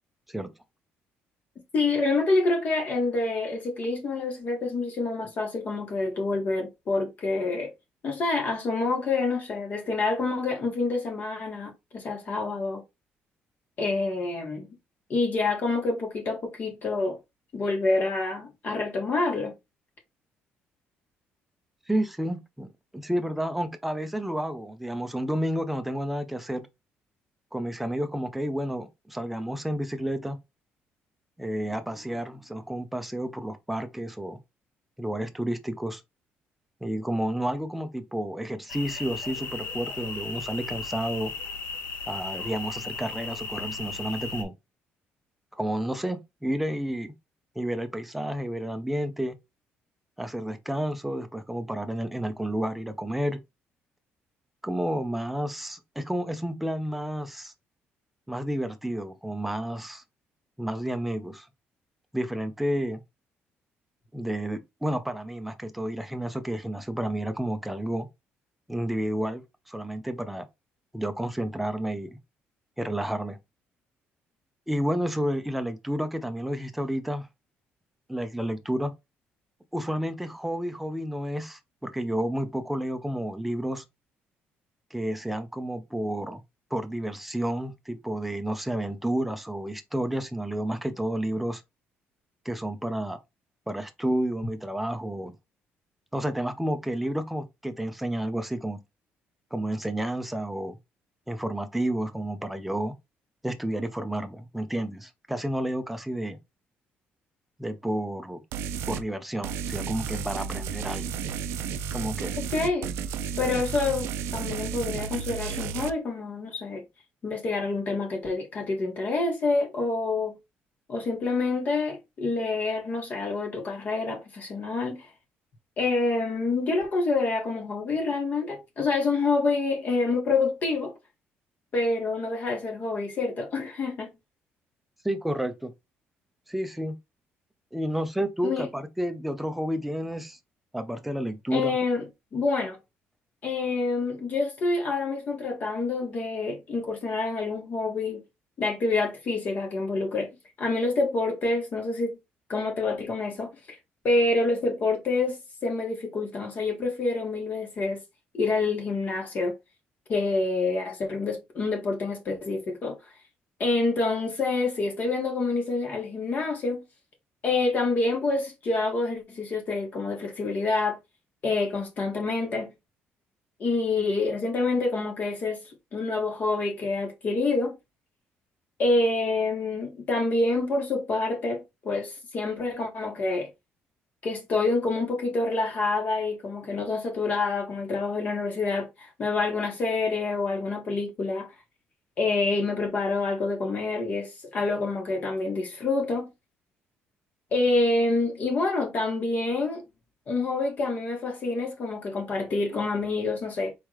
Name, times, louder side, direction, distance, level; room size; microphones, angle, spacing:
voice 1, 1.7-7.7 8.0-12.8 13.8-14.7 15.1-17.2 17.5-19.5 112.5-112.9 113.4-116.8 117.2-120.4 120.9-125.1 125.8-130.9 131.7-134.1 138.4-138.7 141.5-142.0 142.3-142.8 143.4-148.2 148.6-150.3 150.6-152.2 152.5-153.8 154.0-158.0 158.3-159.6 160.1-163.0 163.6-166.8 167.4-171.0 171.4-172.7 173.6-175.6 175.9-177.8 178.8-183.5 184.2-191.5 192.2-196.3 197.5-199.8 200.3-203.7, left 3 dB, 40° left, 1.7 m, -27 dB
voice 2, 21.9-26.7 27.5-30.4 31.4-34.4 35.0-36.0 36.8-41.3 42.1-44.5 45.5-47.1 47.6-49.4 50.2-53.4 54.6-57.5 58.3-60.0 60.6-61.5 62.1-63.0 64.1-68.1 68.7-70.5 70.9-72.2 72.8-73.4 74.7-77.3 78.1-78.9 79.7-83.8 84.9-86.4 86.7-91.6 92.4-93.2 93.7-95.3 96.1-98.8 99.5-100.8 101.3-102.9 103.4-106.4 107.6-108.4 108.9-111.1 111.9-112.4 135.0-135.7 136.5-137.0 137.7-140.4 140.7-141.7, right 1 dB, 5° right, 0.6 m, -30 dB
sound 1, 38.7-44.4, left 4 dB, 80° left, 1.2 m, -36 dB
sound 2, 108.5-109.0 109.4-115.9, right 7 dB, 85° right, 0.4 m, -32 dB
4.6 x 3.6 x 3.1 m
cardioid pair, 155°, 4 cm